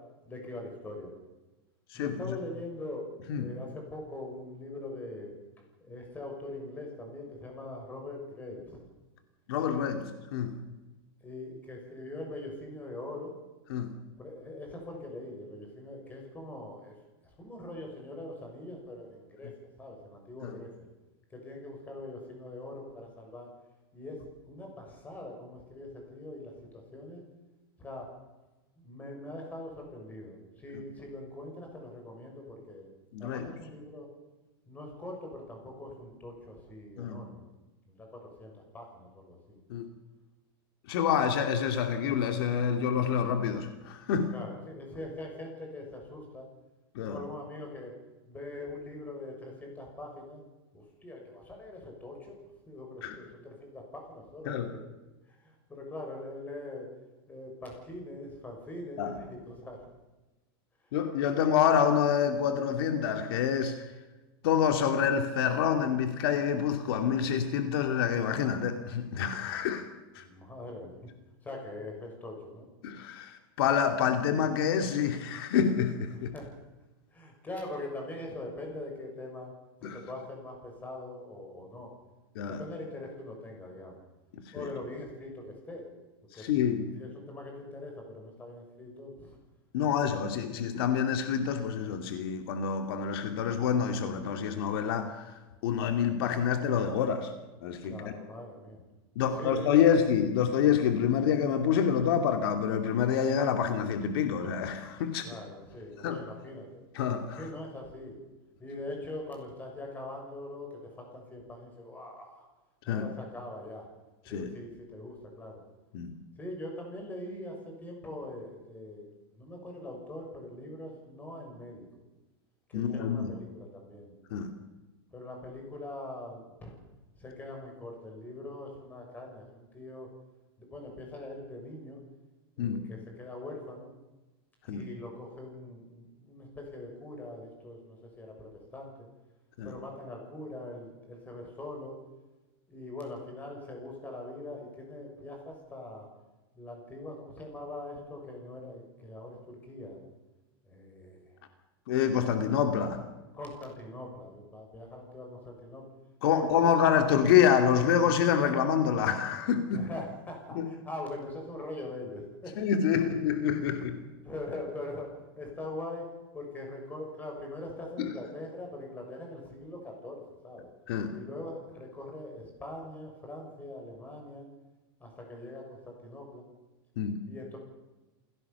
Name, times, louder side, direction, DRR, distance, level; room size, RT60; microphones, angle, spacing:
voice 1, 0.2-1.1 1.9-3.1 3.4-5.3 5.8-8.8 11.2-13.3 14.2-16.9 17.4-19.5 19.8-20.9 21.3-23.5 23.9-27.2 27.8-28.1 28.8-32.9 33.2-34.1 34.7-37.5 37.9-39.6 44.3-46.5 47.0-47.9 48.3-50.4 50.7-52.4 52.7-54.8 55.4-56.9 57.3-59.8 70.2-70.9 71.4-72.7 76.2-76.5 77.1-79.5 79.8-81.9 82.5-84.0 84.5-85.9 86.3-86.7 86.9-89.4 90.2-90.5 97.8-98.8 99.2-99.9 105.2-106.8 107.4-108.2 108.6-112.5 112.8-113.9 114.2-115.6 116.4-119.1 119.4-121.8 122.7-124.1 125.1-126.8 127.2-130.1 130.6-132.0 132.6-133.9 134.6-138.9 139.6-141.9 142.7-146.1 146.6-150.0 150.6-151.4 153.3-155.9 156.3-156.9 159.7-162.5 162.9-163.0 163.7-163.8 164.2-166.1 166.3-170.7 171.1-174.5 175.0-176.4 177.2-177.6, left 2 dB, 15° left, 2 dB, 6.8 m, -42 dB
voice 2, 1.9-2.4 3.3-3.5 9.5-10.6 13.7-13.9 20.4-20.6 30.7-30.8 33.1-33.5 37.0-37.3 39.7-39.9 40.9-44.3 46.9-47.2 53.0-53.2 54.5-54.7 59.0-59.1 60.9-63.9 64.4-69.8 70.1-70.2 72.8-76.3 79.8-80.0 82.3-82.6 84.5-84.7 86.3-87.0 89.7-95.3 95.6-97.3 97.6-98.1 99.2-105.2 106.0-106.2 106.9-107.4 112.9-113.1 114.3-114.5 115.9-116.1 122.7-123.4 124.3-124.5 132.6-132.8 134.7-134.9 139.6-139.7 151.9-153.0 156.2-159.9 160.5-160.7 162.6-164.0 168.0-168.1 170.9-171.2 177.0-177.2, left 8 dB, 65° left, 6 dB, 2.6 m, -27 dB
28.0 x 17.0 x 7.1 m, 1.1 s
supercardioid pair, 160°, 13 cm